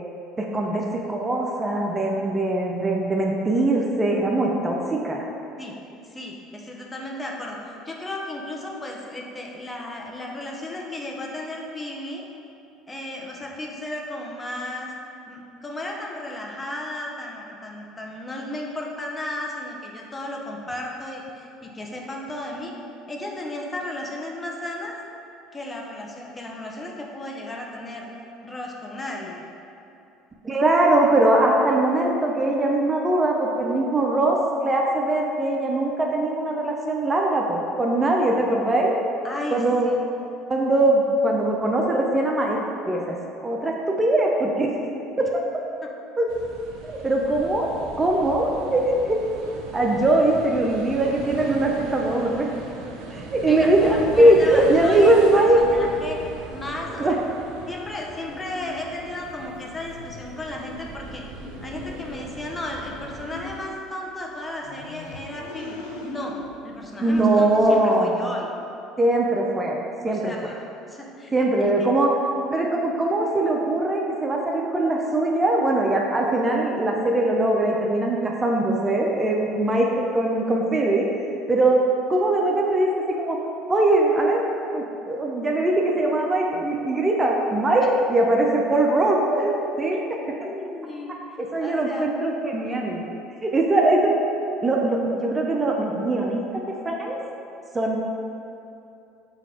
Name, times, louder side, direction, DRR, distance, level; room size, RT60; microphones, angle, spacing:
voice 1, 0.4-5.2 30.4-38.9 39.5-39.9 40.5-42.6 42.9-43.2 43.4-44.7 45.2-45.3 46.2-46.3 46.8-47.7 48.0-49.2 49.7-52.5 53.1-55.6 57.0-57.2 67.0-68.2 69.0-70.3 71.3-72.1 72.5-81.1 81.5-81.8 82.1-83.4 83.7-84.5 84.7-87.8 88.1-90.0 91.4-93.0 93.4-94.1 94.6-97.2 97.7-98.0, right 2 dB, 25° right, 0 dB, 0.4 m, -21 dB
voice 2, 6.1-12.2 12.9-14.9 15.3-22.7 23.1-25.0 25.5-28.1 28.4-29.4 39.2-39.9 45.8-45.9 53.5-56.2 56.5-57.2 57.7-61.2 61.6-65.8 66.0-66.4 66.6-68.5 70.1-71.5 71.8-71.9 89.9-90.0 90.4-91.2 91.6-92.1, left 1 dB, 20° left, -1 dB, 0.6 m, -34 dB
sound 1, 46.3-63.6, right 3 dB, 80° right, 0.4 m, -39 dB
sound 2, 58.3-67.8, left 3 dB, 85° left, 0.5 m, -41 dB
4.0 x 2.4 x 4.3 m, 2.6 s
hypercardioid pair, 75°, 0 cm